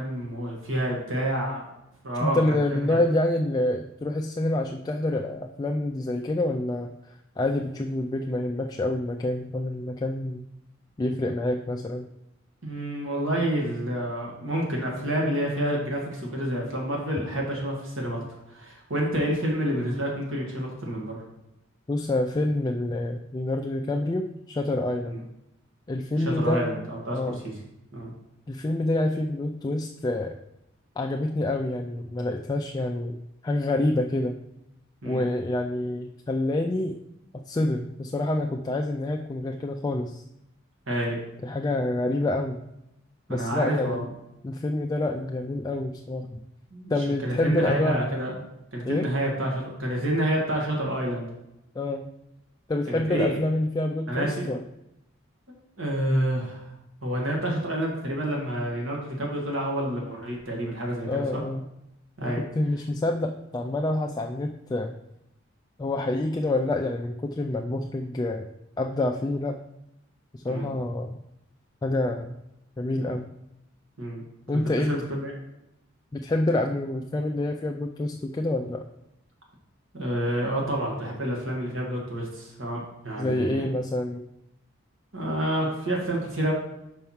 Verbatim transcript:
وفيها إبداع انت من من فاهم. النوع اللي يعني اللي تروح السينما عشان تحضر افلام زي كده، ولا عادي بتشوفه في البيت ما يهمكش أوي المكان، ولا المكان بيفرق معاك مثلا؟ مم، والله ال- ممكن أفلام اللي هي فيها جرافيكس وكده زي أفلام مارفل أحب أشوفها في السينما أكتر. وأنت إيه الفيلم اللي بالنسبة لك ممكن يتشاف أكتر من بره؟ بص على فيلم ال- ليوناردو دي كابريو شاتر ايلاند. مم. الفيلم شاتر ده ايلاند أو بتاع اه سكورسيزي. آه. الفيلم ده يعني فيه بلوت تويست آه، عجبتني قوي، يعني ما لقيتهاش يعني حاجة غريبة كده، مم. ويعني خلاني اتصدم بصراحة. انا كنت عايز النهاية تكون غير كده خالص، أي. دي حاجة غريبة قوي. أنا بس لا عارف يعني أه. الفيلم ده لا جميل قوي بصراحة. انت ش- كانت إيه بتحب النهاية الألوان كده؟ كانت إيه ايه؟ النهاية بتاع شط... كانت إيه النهاية بتاع شاتر ايلاند؟ اه انت كانت بتحب الافلام إيه؟ اللي فيها بلوت أنا تويست ناسي. ولا؟ آه... هو النهاية بتاع شاتر ايلاند تقريبا لما ليوناردو دي كابريو طلع هو المريض تقريبا، حاجة زي اه كده صح؟ اه انا أي. كنت مش مصدق، كنت عمال ابحث على النت آه، هو حقيقي كده ولا لا، يعني من كتر ما المخرج آه، ابدع فيه. لا بصراحة مم. حاجة جميل قوي. مم. كنت وانت ايه لسه بت- بتقول إيه؟ بتحب الافلام اللي هي فيها بلوت تويست وكده ولا لا؟ اه آه طبعا بحب الافلام اللي فيها بلوت تويست اه زي يعني. ايه مثلا؟ آه في افلام كتيره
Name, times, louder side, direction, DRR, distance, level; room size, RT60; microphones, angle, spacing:
voice 1, 0.0-1.6 2.0-2.9 12.6-21.2 25.1-25.2 26.2-27.5 27.9-28.1 35.0-35.3 40.9-41.2 43.3-44.1 46.7-48.3 48.7-51.3 52.9-53.4 54.1-54.5 55.8-56.7 57.0-61.4 62.2-62.4 70.5-70.7 74.0-74.2 74.5-74.6 74.9-75.3 79.9-83.7 85.1-86.5, right 1 dB, 75° right, -1 dB, 1.6 m, -28 dB
voice 2, 2.2-6.9 7.4-10.5 11.0-12.1 21.9-25.2 25.9-26.7 27.1-27.4 28.5-30.4 31.0-33.2 33.4-34.4 35.0-37.0 37.3-40.2 41.4-42.6 43.3-44.1 44.4-46.4 46.9-48.1 48.9-49.1 51.8-52.1 52.7-54.6 61.1-61.7 62.2-64.9 65.8-68.5 68.8-69.6 70.3-71.2 71.8-72.4 72.8-73.3 74.5-75.0 76.1-78.8 83.2-84.2, left 1 dB, 20° left, 3 dB, 0.3 m, -27 dB
5.6 x 4.5 x 5.6 m, 0.87 s
head